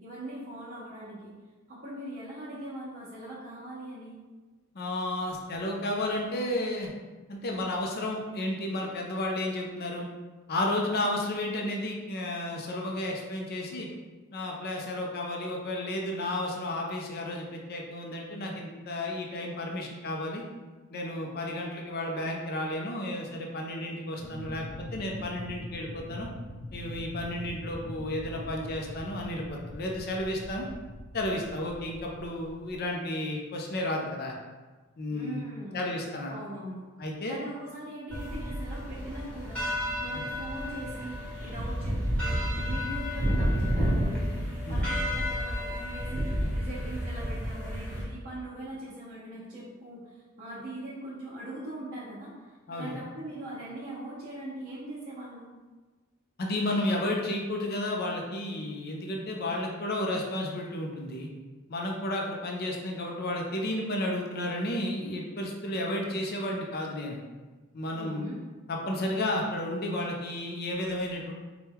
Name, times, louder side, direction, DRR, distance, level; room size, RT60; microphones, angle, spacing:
voice 1, 0.0-1.3 1.7-4.1 35.1-35.9 36.3-36.8 37.3-55.5 67.9-68.4, right 1 dB, 40° right, -11 dB, 0.9 m, -41 dB
voice 2, 4.7-6.9 7.3-10.1 10.5-13.9 14.3-20.4 20.9-24.7 24.9-26.3 26.7-30.7 31.1-34.3 35.0-35.4 35.7-36.4 37.0-37.4 40.1-40.3 44.7-44.8 52.7-53.0 56.4-61.3 61.7-67.2 67.7-68.2 68.7-71.3, left 1 dB, 45° left, 0 dB, 0.5 m, -32 dB
sound 1, 24.2-32.8, left 1 dB, 90° left, 0.9 m, -43 dB
sound 2, 38.1-48.0, equal, 5° left, 1.2 m, -30 dB
4.3 x 2.2 x 3.5 m, 1.3 s
head